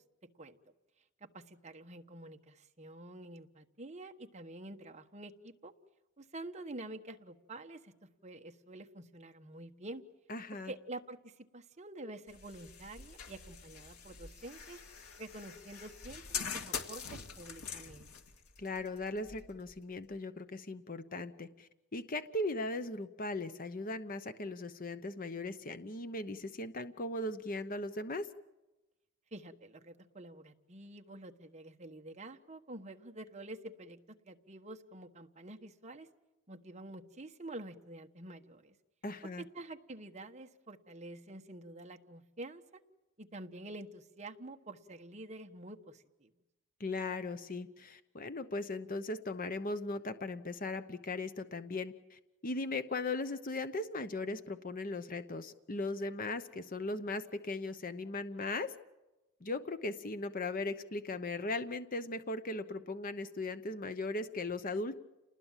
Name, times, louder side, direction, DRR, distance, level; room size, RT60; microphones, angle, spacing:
voice 1, 1.2-5.7 6.2-7.9 8.2-10.0 10.5-14.8 15.2-18.1 29.3-34.0 34.2-36.1 36.5-38.7 39.5-42.6 43.2-46.3, right 2 dB, 30° right, 5 dB, 1.2 m, -48 dB
voice 2, 10.3-10.7 18.6-28.3 39.0-39.4 46.8-58.7 59.4-65.0, left 2 dB, 40° left, 11 dB, 0.9 m, -38 dB
sound 1, 12.3-20.1, left 6 dB, 90° left, 2.2 m, -44 dB
29.0 x 20.0 x 7.4 m, 1.0 s
head